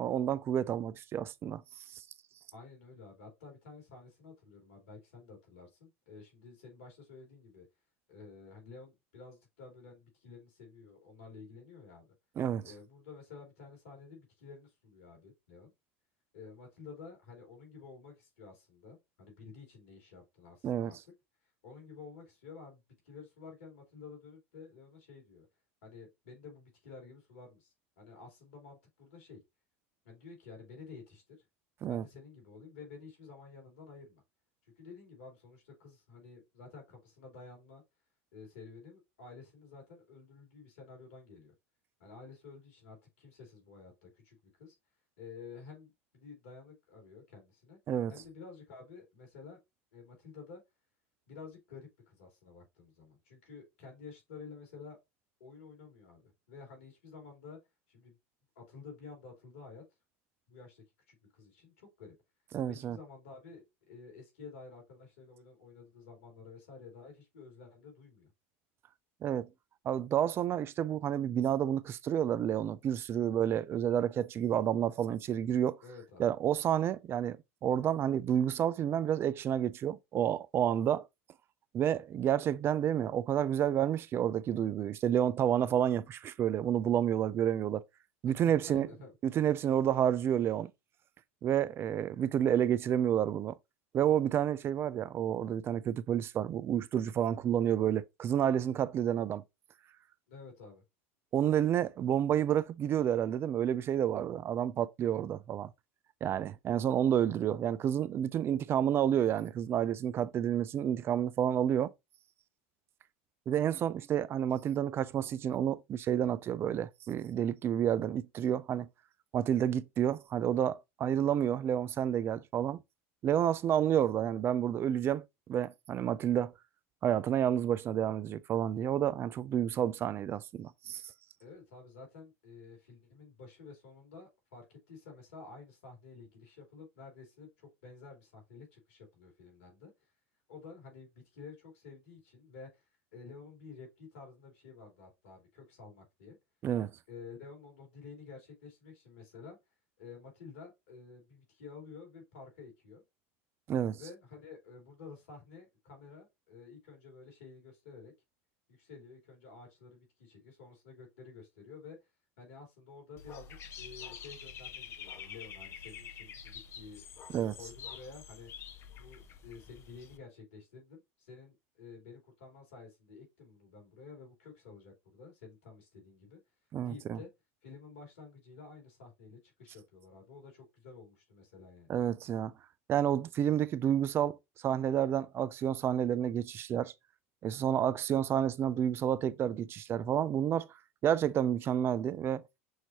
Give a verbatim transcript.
ondan kuvvet almak istiyor aslında. Aynen öyle abi. Hatta bir tane sahnesini hatırlıyorum abi. Belki sen de hatırlarsın. Ee, şimdi senin başta söylediğin gibi e, hani Leon birazcık daha böyle hani bitkilerini seviyor. Onlarla ilgileniyor ya abi. Evet. Ee, burada mesela bir tane sahnede bitkilerini suluyor abi Leon. Ee, Matilda da hani onun gibi olmak istiyor aslında. Hani bildiği için ne iş yaptığını aslında evet. artık. Onun gibi olmak istiyor ama bitkileri sularken Matilda da dönüp de Leon'a şey diyor. Hani beni de bu bitkiler gibi sular mısın? Hani aslında mantık burada şey. Yani diyor ki yani beni de yetiştir. Evet. Senin gibi olayım ve beni hiçbir zaman yanından ayırma. Çünkü dediğin gibi abi sonuçta kız hani zaten kapısına dayanma e, serüveni ailesinin zaten öldürüldüğü bir senaryodan geliyor. Yani ailesi öldüğü için artık kimsesiz bu hayatta küçük bir kız. E, hem bir dayanık arıyor kendisine. Evet. Hem de birazcık abi mesela e, Matilda da birazcık garip bir kız aslında baktığımız zaman. Çünkü kendi yaşıtlarıyla mesela oyun oynamıyor abi. Ve hani hiçbir zaman da şimdi atıldığı bir anda atıldığı hayat bu yaştaki küçük bir kız için çok garip. Evet, ve hiçbir evet. zaman da abi e, eskiye dair arkadaşlarıyla oynadığı zamanlara vesaireye dair hiçbir özlem de duymuyor. Evet. Abi daha sonra işte bu hani bir binada bunu kıstırıyorlar Leon'u. Bir sürü böyle özel harekatçı gibi adamlar falan içeri giriyor. Evet, yani o sahne yani oradan hani duygusal filmden biraz action'a geçiyor o, o anda. Ve gerçekten değil mi? O kadar güzel vermiş ki oradaki duyguyu. İşte Leon tavana falan yapışmış böyle. Bunu bulamıyorlar, göremiyorlar. Bütün hepsini bütün hepsini orada harcıyor Leon. Ve e, bir türlü ele geçiremiyorlar bunu. Ve o bir tane şey var ya, o orada bir tane kötü polis var. Bu uyuşturucu falan kullanıyor böyle. Kızın ailesini katleden adam. Evet abi. Onun eline bombayı bırakıp gidiyordu herhalde değil mi? Öyle bir şey de vardı. Adam patlıyor orada falan. Yani en son onu da öldürüyor. Yani kızın bütün intikamını alıyor yani. Kızın ailesinin katledilmesinin intikamını falan alıyor. Bir de en son işte hani Matilda'nın kaçması için onu bir şeyden atıyor böyle. Bir delik gibi bir yerden ittiriyor. Hani Matilda git diyor. Hadi o da ayrılamıyor. Leon sen de gel falan. Leon aslında anlıyor orada. Yani ben burada öleceğim ve hani Matilda hayatına yalnız başına devam edecek falan diye. O da yani çok duygusal bir sahneydi aslında. Evet abi zaten e, filmin başı ve sonunda fark ettiyse mesela aynı sahneyle giriş yapılıp neredeyse çok benzer bir sahneyle çıkış yapılıyor filmden de. O da hani bitkileri çok sevdiği için ve e, Leon'un bir repliği tarzında bir şey vardı hatta abi kök salmak diye. Evet. E, Leon'un o dileğini gerçekleştirmek için mesela e, Matilda e, bir bitkiyi alıyor ve parka ekiyor. Evet. Ve hani e, burada da sahne kamera e, ilk önce böyle şeyi göstererek yükseliyor. İlk önce ağaçları, bitkiyi çekiyor. Sonrasında gökleri gösteriyor ve hani aslında orada birazcık e, şey gönderme gibi oluyor. Leon hani senin için bu bitkiyi evet. koydum buraya. Hani bu e, senin dileğini gerçekleştirdim. Senin e, beni kurtarman sayesinde ektim bunu ben buraya ve bu kök salacak burada. Senin tam istediğin gibi. Evet, deyip de filmin başlangıcıyla aynı sahneyle çıkış yapıyorlar abi. O da çok güzel olmuştu mesela yani. Evet ya. Yani o filmdeki duygusal sahnelerden aksiyon sahnelerine geçişler. E sonra aksiyon sahnesinden duygusala tekrar geçişler falan. Bunlar gerçekten mükemmeldi ve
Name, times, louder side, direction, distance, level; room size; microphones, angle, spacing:
voice 1, 0.0-1.6 12.4-12.6 20.6-20.9 31.8-32.0 47.9-48.1 62.5-63.0 69.2-69.5 69.9-75.8 76.2-77.4 77.6-81.1 81.7-87.8 88.2-88.9 89.2-90.7 91.4-93.5 93.9-99.4 101.3-105.7 106.2-111.9 113.5-118.9 119.3-122.8 123.2-126.5 127.0-131.0 146.6-146.9 153.7-154.0 167.3-167.5 176.7-177.2 181.9-182.5 182.9-184.4 184.6-186.9 187.4-190.7 191.0-192.4, right 10 dB, 35° right, 0.4 m, -30 dB
voice 2, 2.5-7.7 8.1-12.1 12.6-15.7 16.3-21.1 21.6-25.5 25.8-29.4 30.0-31.4 31.9-34.2 34.8-37.8 38.3-41.5 42.0-44.8 45.2-47.8 48.1-49.6 49.9-50.6 51.3-55.0 55.4-57.6 57.9-58.2 58.5-59.8 60.5-62.1 62.7-68.3 75.8-76.3 88.2-89.1 100.3-100.8 131.4-139.9 140.5-142.8 143.1-146.4 147.1-149.6 150.0-153.0 154.0-158.1 158.8-162.0 162.4-167.0 167.3-168.5 169.0-176.4 176.8-177.3 177.6-181.9, left 5 dB, 85° left, 3.0 m, -51 dB
Dog / Bird, 163.2-170.2, left 8 dB, 40° left, 0.6 m, -47 dB
6.3 x 2.7 x 2.9 m
hypercardioid pair, 100°, 7 cm